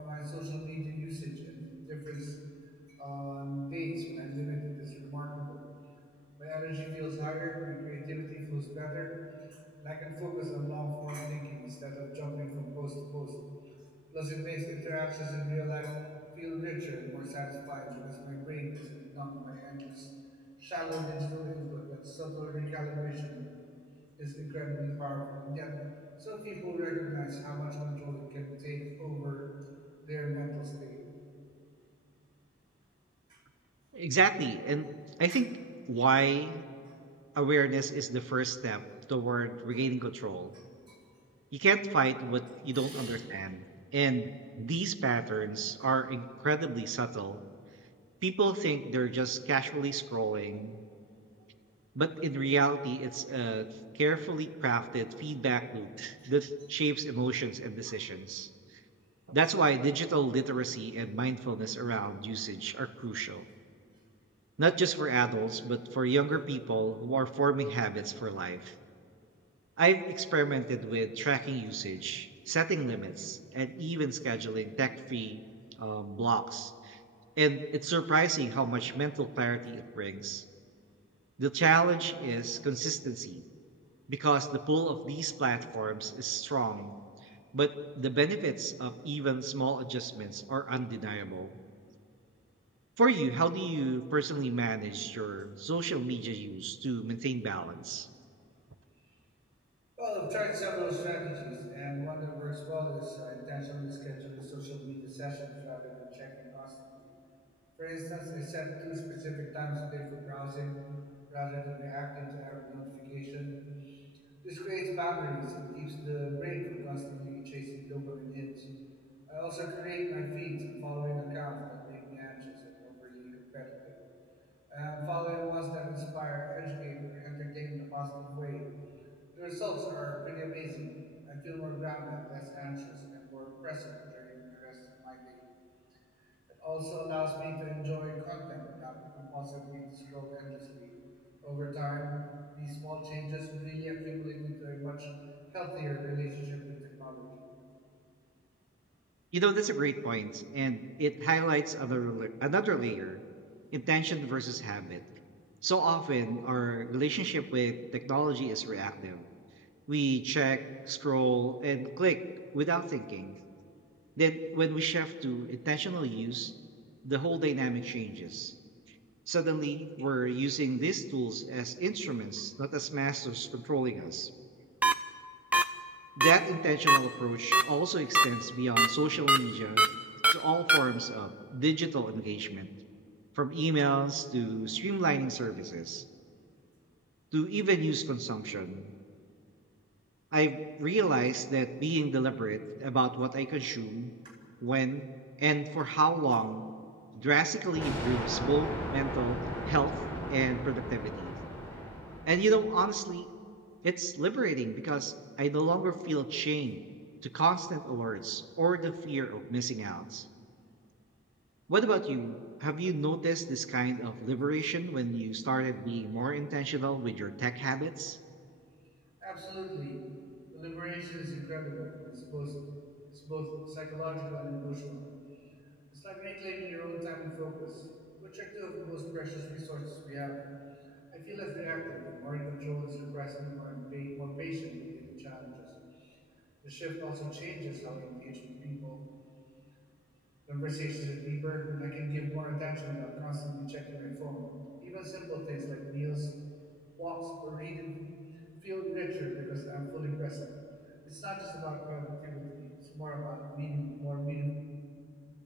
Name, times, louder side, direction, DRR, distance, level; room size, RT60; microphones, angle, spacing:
voice 1, 0.0-2.4 2.9-5.6 6.4-9.1 9.5-13.4 14.1-16.0 16.3-20.1 20.6-23.4 24.2-25.7 26.2-29.5 30.0-31.0 33.3-33.4 35.3-35.4 36.8-36.9 40.5-41.0 42.7-43.2 51.4-51.5 57.8-57.9 100.0-106.8 107.8-110.8 111.3-114.1 114.4-118.7 119.3-124.0 124.7-128.6 129.3-130.9 131.3-135.4 136.6-140.9 141.4-142.2 142.5-145.1 145.5-147.3 219.2-220.0 220.5-222.6 223.1-225.0 225.9-227.9 228.2-230.4 230.8-235.7 236.0-236.2 236.6-239.0 240.5-244.4 244.8-246.3 247.0-248.0 248.3-250.5 251.1-254.5, equal, 25° right, -3 dB, 5.6 m, -39 dB
voice 2, 33.9-34.9 35.2-35.5 35.9-36.6 37.4-38.8 39.1-40.5 41.5-43.6 43.9-44.3 44.6-47.4 48.2-50.8 51.9-53.7 53.9-58.5 59.3-63.5 64.6-68.7 69.8-75.4 75.8-77.0 77.4-80.4 81.4-83.4 84.1-86.9 87.5-87.7 88.0-91.5 93.0-98.1 149.3-153.2 153.7-155.0 155.6-159.3 159.9-160.6 160.9-162.2 162.5-163.4 164.2-166.5 167.0-168.5 169.3-174.3 176.2-179.9 180.3-182.7 183.4-186.0 187.3-188.9 190.3-194.1 194.6-195.1 195.4-196.6 197.1-199.4 199.7-199.9 200.3-201.3 202.3-203.3 203.8-206.8 207.2-210.3 211.7-218.2, right 4 dB, 80° right, 11 dB, 0.8 m, -30 dB
sound 1, 174.8-174.9 175.5-175.6 176.2-176.3 176.9-177.0 177.5-177.6 178.1-178.3 178.8-178.9 179.3-179.4 179.8-179.9 180.2-180.3 180.7-180.8, right 2 dB, 5° right, 0.5 m, -21 dB
sound 2, 197.7-202.6, equal, 10° left, 4.4 m, -37 dB
28.5 x 14.5 x 8.6 m, 2.5 s
head